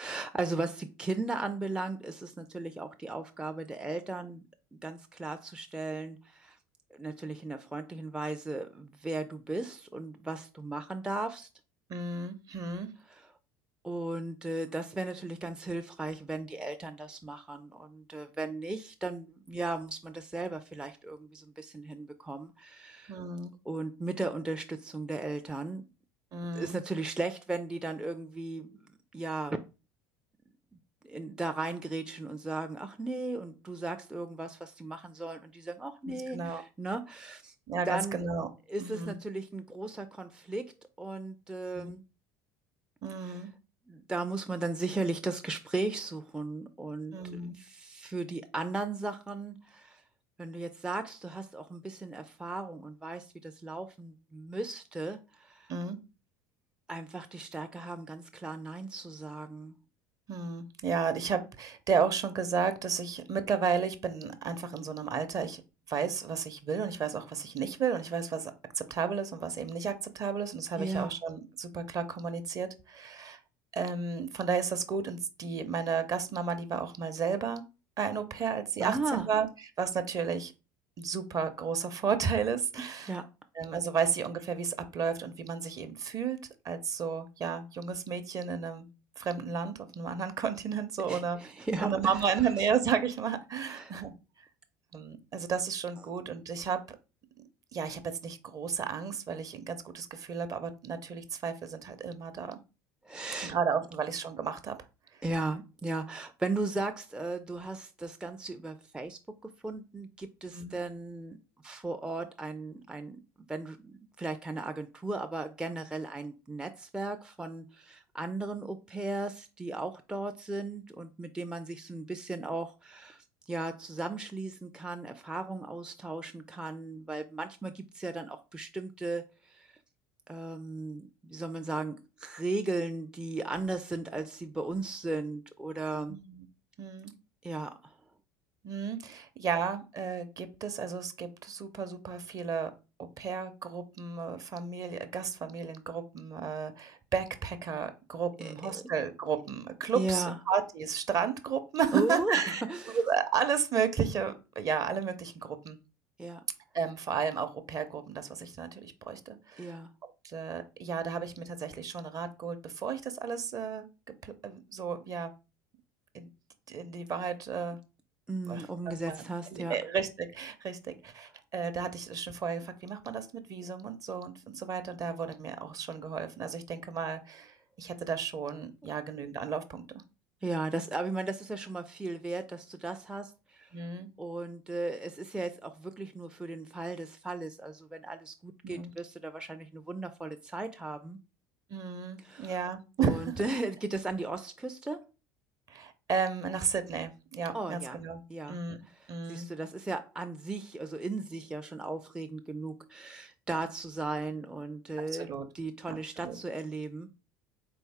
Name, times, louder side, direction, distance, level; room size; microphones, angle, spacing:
voice 1, 0.0-6.6 6.9-11.5 13.1-13.3 13.8-23.2 23.7-25.8 26.5-28.8 29.1-29.6 31.0-37.5 37.9-38.2 38.7-40.7 41.0-42.0 43.2-43.4 43.9-50.0 50.4-55.7 56.9-59.7 70.8-71.1 78.8-79.3 83.1-83.2 91.1-92.2 93.7-94.0 103.0-103.5 105.2-111.4 111.6-113.2 113.5-129.7 130.3-136.2 137.4-137.9 148.4-148.8 149.9-150.4 151.9-153.0 156.2-156.4 159.6-159.9 168.3-169.8 180.4-183.8 184.2-191.2 192.2-192.6 193.0-195.1 197.5-198.0 198.3-198.6 199.0-207.1, right 2 dB, 10° right, 0.4 m, -36 dB
voice 2, 11.9-12.9 23.1-23.5 26.3-26.8 36.1-36.6 37.7-38.5 38.8-39.1 41.7-41.9 43.0-43.5 47.1-47.6 55.7-56.0 60.3-65.6 65.9-68.5 68.8-73.4 73.7-77.6 78.0-79.5 79.8-80.5 81.0-83.2 83.5-86.4 86.6-88.9 89.2-91.4 91.8-94.1 94.9-96.8 97.7-102.6 103.4-104.8 105.1-105.2 110.5-110.8 136.1-136.5 136.8-137.1 138.6-142.7 143.0-152.6 152.9-155.8 156.7-159.8 160.2-165.3 166.1-166.3 166.7-167.8 168.5-168.7 169.1-179.8 183.7-184.1 188.6-188.9 191.7-193.4 195.7-198.2 198.5-198.8 199.1-199.5 205.1-205.5 205.9-206.4, right 6 dB, 40° right, 0.7 m, -33 dB
4.0 x 3.4 x 3.4 m
figure-of-eight pair, 70°, 9 cm